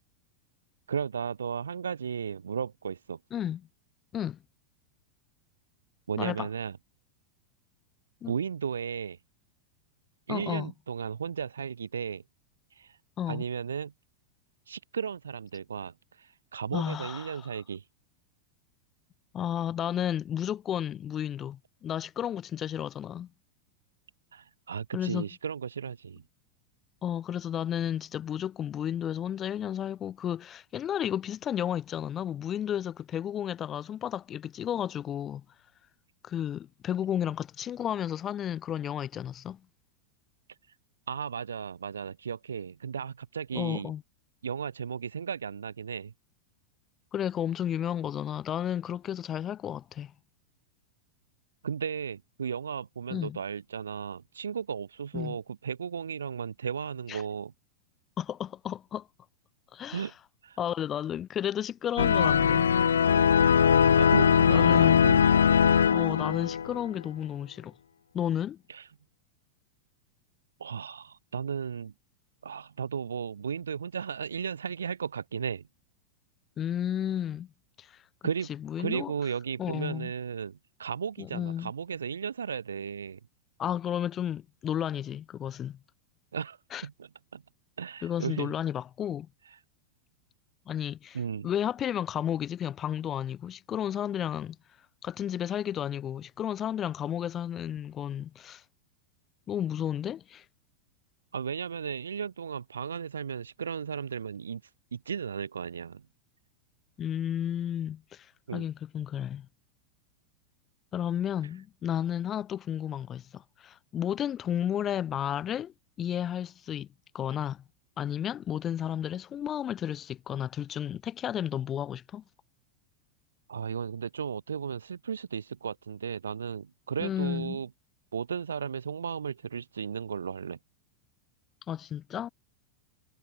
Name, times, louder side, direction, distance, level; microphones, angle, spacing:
voice 1, 0.9-3.2 6.1-6.8 8.3-9.2 10.3-12.2 12.8-13.0 13.3-13.9 14.7-17.8 24.3-26.2 41.1-43.9 44.4-46.1 51.6-57.5 59.9-60.1 60.4-60.6 64.0-65.2 68.7-68.9 70.6-71.9 72.4-75.7 78.2-78.5 78.8-83.2 86.3-86.6 86.8-87.4 87.8-88.5 91.1-91.5 101.3-104.6 104.9-106.0 108.5-108.7 123.5-127.7 128.1-130.6, right 7 dB, 70° right, 0.7 m, -35 dB
voice 2, 3.3-3.6 4.1-4.4 6.2-6.5 8.2-8.3 10.3-10.7 13.2-13.4 16.7-17.4 19.3-23.3 24.9-25.2 27.0-35.4 36.2-39.6 43.5-44.0 47.1-50.1 53.1-53.4 55.1-55.4 57.1-57.2 58.2-59.1 59.7-60.1 60.6-62.7 64.4-65.1 65.9-67.7 68.1-68.6 76.6-77.5 77.8-78.0 78.5-79.1 79.6-80.1 81.2-81.7 83.6-85.8 86.7-86.8 88.0-89.3 90.7-91.2 91.4-94.6 95.0-98.6 99.5-100.4 107.0-108.3 108.5-109.5 110.9-116.9 117.1-117.6 118.0-122.2 127.0-127.6 131.7-132.3, left 10 dB, 25° left, 1.3 m, -32 dB
Epic song, 62.0-66.8, left 7 dB, 70° left, 0.4 m, -21 dB
figure-of-eight pair, 90°, 0 cm